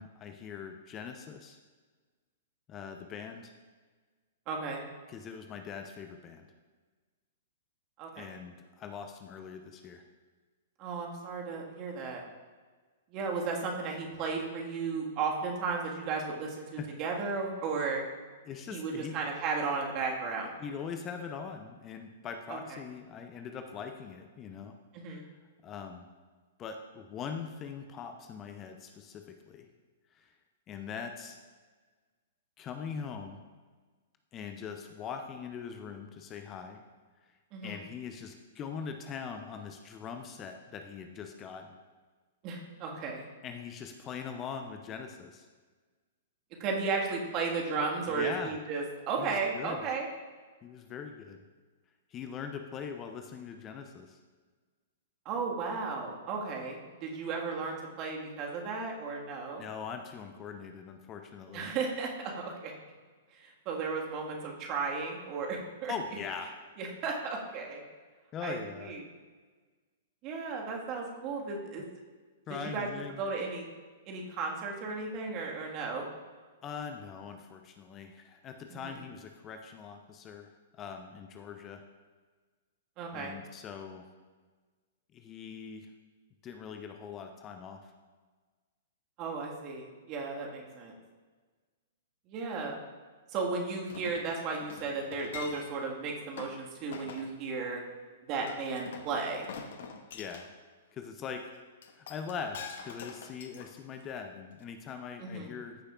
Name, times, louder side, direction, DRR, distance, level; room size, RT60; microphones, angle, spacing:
voice 1, 0.0-1.6 2.7-3.5 5.1-6.5 8.1-10.0 16.8-17.0 18.5-19.2 20.6-24.7 25.1-25.2 25.6-26.0 26.6-29.7 30.1-30.3 30.7-31.4 32.6-33.4 34.3-36.8 37.6-41.8 43.4-45.5 48.1-48.6 49.2-49.9 50.6-51.4 52.1-54.2 59.6-61.7 65.9-66.5 68.3-68.9 72.5-73.2 76.6-81.8 83.1-84.0 85.1-85.9 86.4-87.9 100.1-100.5 100.9-101.4 101.8-105.8, left 6 dB, 25° left, 6 dB, 0.7 m, -42 dB
voice 2, 4.5-4.8 8.0-8.4 10.8-12.2 13.1-18.0 18.7-20.5 22.5-22.6 24.9-25.2 37.5-37.8 42.4-43.2 46.6-50.1 55.2-59.6 61.5-62.1 62.4-62.7 63.4-65.9 66.8-67.8 68.4-69.0 70.2-71.9 72.5-72.9 73.2-73.7 74.0-76.1 78.7-78.9 83.0-83.4 89.2-90.9 92.3-92.8 93.3-97.8 98.3-99.5 105.2-105.5, right 4 dB, 35° right, -1 dB, 1.7 m, -34 dB
Chink clink, 93.9-95.9 96.4-96.6 96.9-97.3 98.5-100.5 101.8-104.2 104.6-104.7, left 6 dB, 60° left, 0.8 m, -45 dB
14.5 x 6.6 x 2.4 m, 1.4 s
figure-of-eight pair, 110°, 0 cm